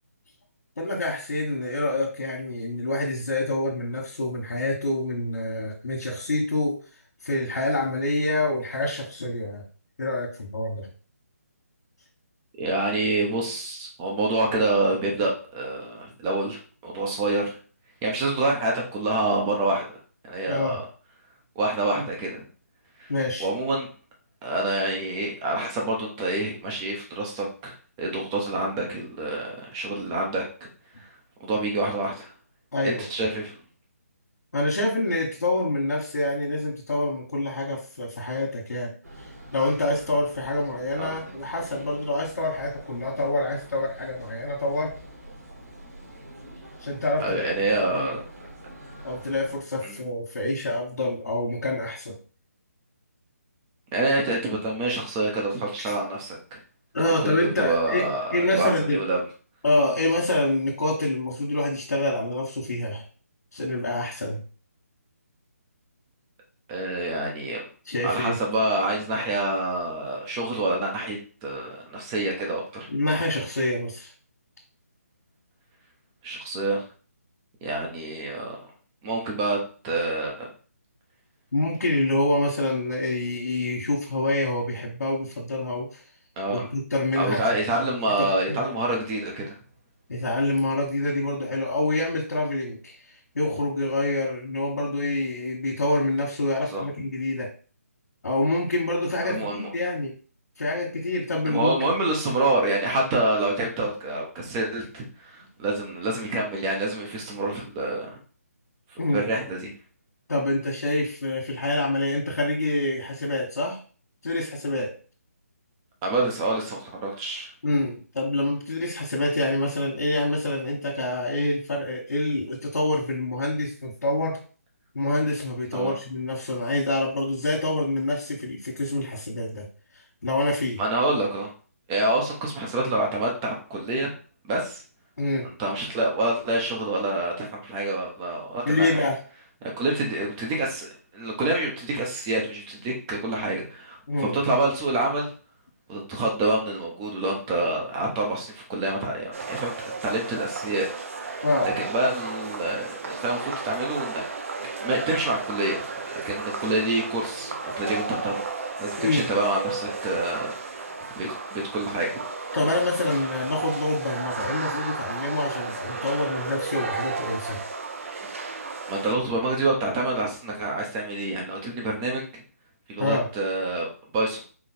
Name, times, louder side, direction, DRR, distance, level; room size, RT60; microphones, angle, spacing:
voice 1, 0.8-6.8 7.2-9.6 10.0-10.9 20.5-20.8 23.1-23.5 32.7-33.0 34.5-38.9 39.5-44.9 46.8-47.5 47.9-48.2 49.0-52.1 55.8-55.9 56.9-59.0 59.6-63.0 63.5-64.4 67.8-68.4 72.9-74.1 81.5-86.0 86.5-87.4 87.7-87.9 88.2-88.6 90.1-93.0 93.3-97.5 98.2-100.1 100.6-101.9 109.0-109.2 110.3-113.8 114.2-114.9 117.6-124.4 124.9-129.7 130.2-130.8 135.2-135.5 138.6-139.2 144.1-144.4 151.4-151.7 159.0-159.3 162.5-167.6 173.0-173.3, left 2 dB, 85° left, -4 dB, 1.4 m, -26 dB
voice 2, 12.6-17.5 18.0-19.8 20.3-20.8 21.5-22.4 23.0-23.1 23.4-23.9 24.4-30.4 31.0-31.1 31.4-32.3 32.8-33.6 41.0-41.1 47.2-48.2 49.8-50.0 53.9-56.6 57.0-59.2 66.7-67.6 68.0-72.9 76.2-76.8 77.6-78.6 79.0-79.6 79.8-80.5 86.4-86.6 87.2-89.6 96.7-96.8 99.3-99.7 101.4-108.1 109.1-109.7 116.0-117.5 125.7-125.9 130.8-131.5 131.9-134.1 134.4-134.8 135.4-139.1 139.8-145.3 145.9-150.9 151.1-154.2 154.8-155.9 156.1-158.4 158.8-160.9 161.2-162.2 162.5-162.6 168.9-172.4 172.9-174.4, right 2 dB, 15° right, -1 dB, 0.9 m, -27 dB
sound 1, 39.0-49.6, right 1 dB, 85° right, 2.1 m, -45 dB
amb gare guillemins, 149.3-169.1, right 4 dB, 55° right, 0.7 m, -33 dB
4.9 x 2.4 x 4.3 m, 0.40 s
hypercardioid pair, 165°, 9 cm